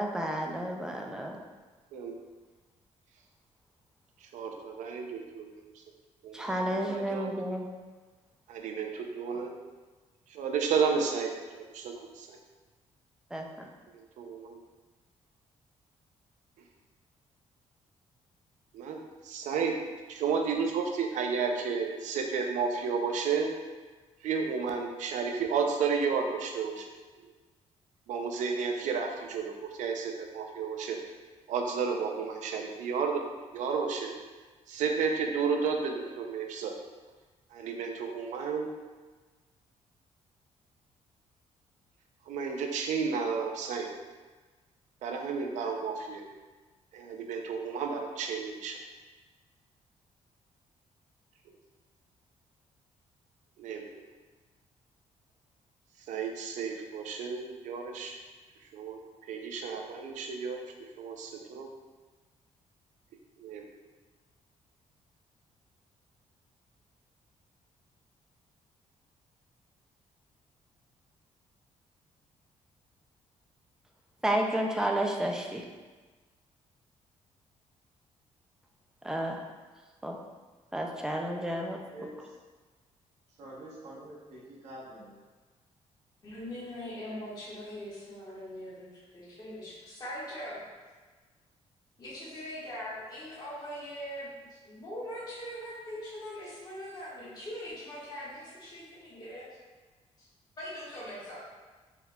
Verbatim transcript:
بله بله. چهار تا رای دکتر میرسه. چالش نمیدونم. علی بنتو دونه. چالش دادم به سعید. چالش دادم به سعید. بفهم. من سعید شما دیروز گفتی اگر که سپر مافیا باشه توی هومن شریفی آدز داره یار داشته باشه. با اون ذهنیتی که رفتی جلو گفتی اگه سپر مافیا باشه آدز داره با هومن شریفی یار یار باشه. سپر که دو رو داد به دکتر مهرزاد. علی بنتو هومن خب من اینجا چین ندارم سعید. برای همین برای مافیه علی بنتو هومن برای چین میشه. نمید سعید سیف باشه یارش شما پیگی شهرمن میشه یارش شما ستا نمید سعید جون چالش داشتی. خب پس چرا جواب چالش خانم پیگی قبل نمیدونم امروز چرا اسم من رو میارم تو فکرش. سعید جان یه چیزی بگم این آقای بو من چرا فکر شدم اسم من نداره کیو اجماع کرده اسمش یکی میگه آقای دکتر مرزاد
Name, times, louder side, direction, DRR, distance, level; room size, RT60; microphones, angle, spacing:
voice 1, 0.0-1.4 6.3-7.7 13.3-13.7 74.2-75.6 79.0-79.4 80.0-80.2 80.7-81.8, right 1 dB, 5° right, 1 dB, 0.3 m, -31 dB
voice 2, 4.3-5.7 6.2-7.3 8.5-9.5 10.3-12.4 13.9-14.6 18.7-19.8 20.1-23.5 24.2-26.9 28.1-31.0 31.5-33.2 33.5-34.2 34.7-36.7 37.5-38.7 42.3-43.9 45.0-46.3 46.9-48.8 53.6-53.9 56.1-58.2 58.7-59.0 59.3-61.7 63.4-63.7, right 5 dB, 90° right, 3 dB, 0.5 m, -32 dB
voice 3, 83.4-85.2, right 1 dB, 70° right, -7 dB, 0.9 m, -46 dB
voice 4, 86.2-90.6 92.0-99.5 100.2-100.3 100.6-101.4, equal, 35° left, -9 dB, 1.5 m, -41 dB
4.5 x 3.5 x 2.3 m, 1.3 s
cardioid pair, 170°, 12 cm